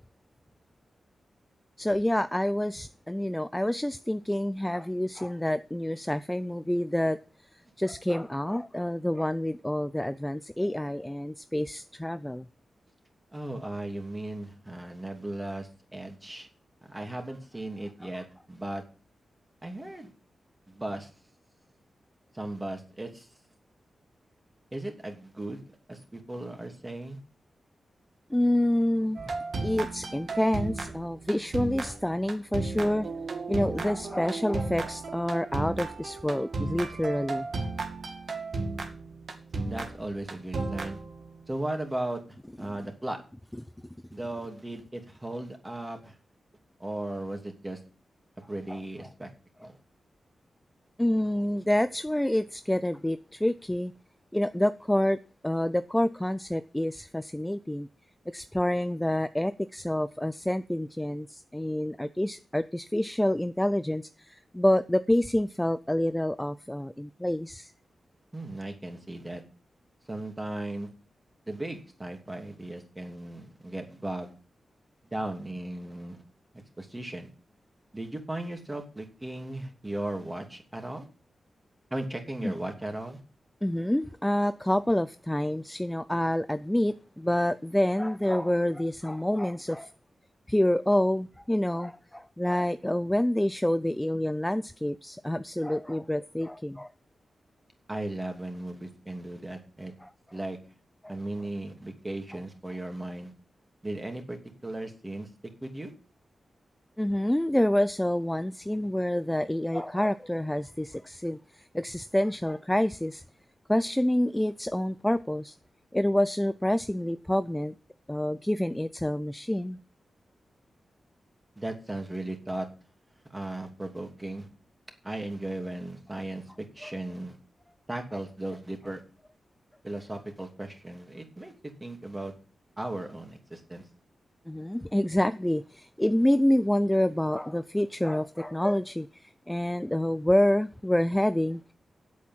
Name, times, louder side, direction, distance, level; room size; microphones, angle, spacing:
voice 1, 1.8-7.2 7.8-12.5 18.0-18.1 28.3-29.2 29.6-33.1 33.5-37.5 48.7-48.8 51.0-53.9 54.3-55.2 55.4-57.9 58.3-67.7 82.4-82.6 83.6-89.9 90.5-96.9 100.0-100.1 101.0-101.1 107.0-113.2 113.7-115.6 115.9-117.7 118.1-119.8 126.8-126.9 134.5-141.6, left 1 dB, 10° left, 0.5 m, -27 dB
voice 2, 13.3-16.5 16.9-18.8 19.6-20.1 20.7-21.1 22.3-23.3 24.7-25.6 25.9-27.2 39.6-41.0 41.5-42.2 42.6-43.2 44.1-46.1 46.8-47.8 48.5-49.3 49.6-49.7 68.3-69.4 70.1-70.9 71.5-74.3 75.1-76.2 76.8-77.3 77.9-81.1 81.9-83.2 97.9-99.9 100.3-100.6 101.1-103.3 103.8-105.3 105.6-105.9 121.6-122.7 123.3-124.5 125.0-126.4 126.8-127.4 127.9-129.0 129.8-132.3 132.8-133.8, right 1 dB, 15° right, 2.9 m, -36 dB
sound 1, 29.2-41.5, right 3 dB, 60° right, 2.2 m, -34 dB
8.6 x 8.2 x 7.6 m
wide cardioid pair, 100°, 0 cm